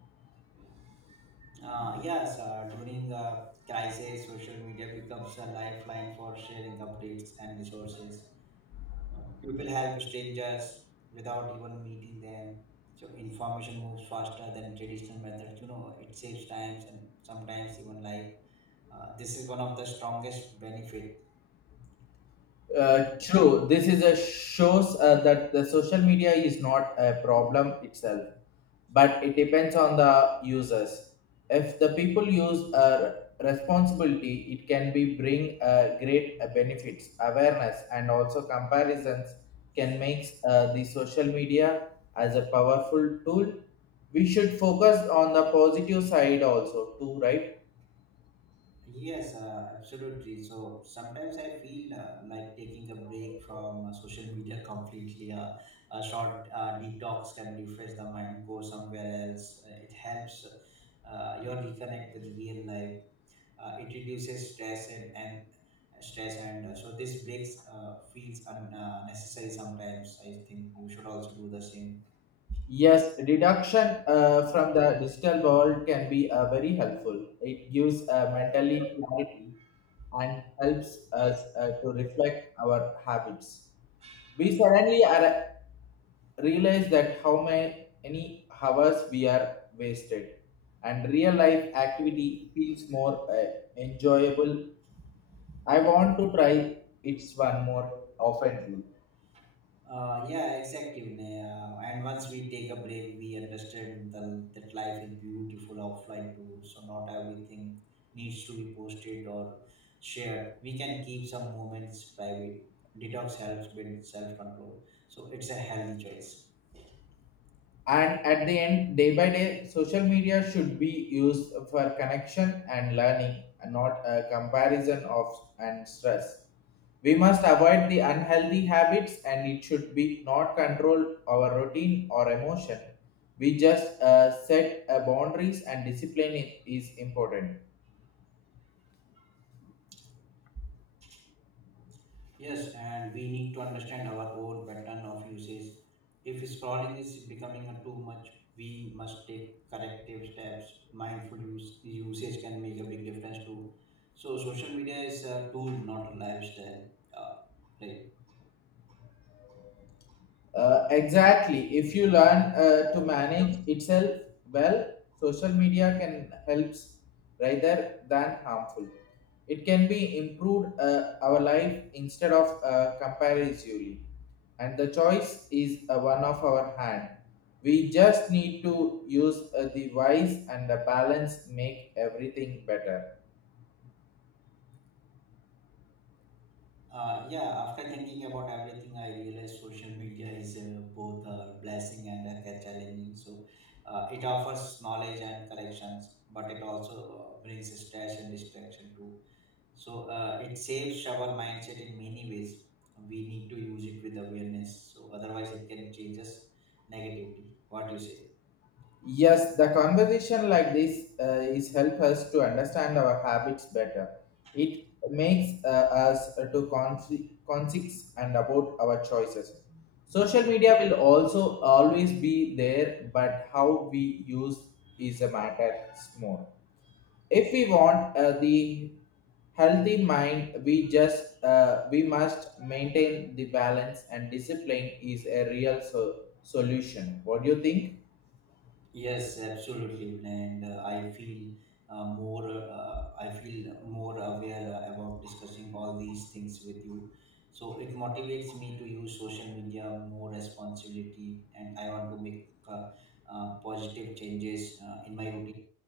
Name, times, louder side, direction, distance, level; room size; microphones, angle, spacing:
voice 1, 0.6-8.3 9.1-10.8 11.1-12.6 13.0-18.3 18.9-21.1 48.8-63.0 63.3-65.4 65.9-72.0 72.5-72.6 76.7-76.8 78.3-78.8 79.6-79.7 80.8-80.9 81.2-81.3 84.0-84.5 93.1-93.2 95.0-95.7 97.9-98.0 99.3-99.4 99.8-107.8 108.1-112.5 112.9-116.4 116.7-116.9 123.7-123.8 139.2-139.3 139.9-140.0 141.0-141.2 142.3-145.7 146.2-149.4 149.7-153.7 154.2-156.8 157.1-157.4 157.8-158.0 158.9-159.0 159.6-159.7 162.8-163.0 186.9-199.1 199.8-202.6 203.0-206.4 206.9-208.2 209.0-209.1 214.4-214.6 219.7-219.8 220.1-220.2 224.8-225.2 226.8-227.1 238.9-241.5 241.9-252.4 252.6-255.5, right 1 dB, 15° right, 6.3 m, -39 dB
voice 2, 22.7-28.3 28.9-31.0 31.5-39.3 39.7-41.9 42.2-43.6 44.1-47.5 53.3-53.4 72.7-78.8 79.1-79.5 80.1-83.6 84.4-85.5 86.4-87.8 88.0-90.3 90.8-94.7 95.7-96.7 97.0-97.9 98.2-98.8 117.9-126.3 127.0-132.8 133.4-137.6 160.5-164.9 165.2-166.9 167.4-169.0 169.5-174.0 174.6-177.1 177.6-183.1 209.0-214.1 214.5-219.5 220.1-224.6 225.0-226.5 227.3-228.9 229.6-236.2 236.4-238.0, left 10 dB, 20° left, 0.8 m, -25 dB
29.5 x 17.5 x 2.7 m
cardioid pair, 180°, 44 cm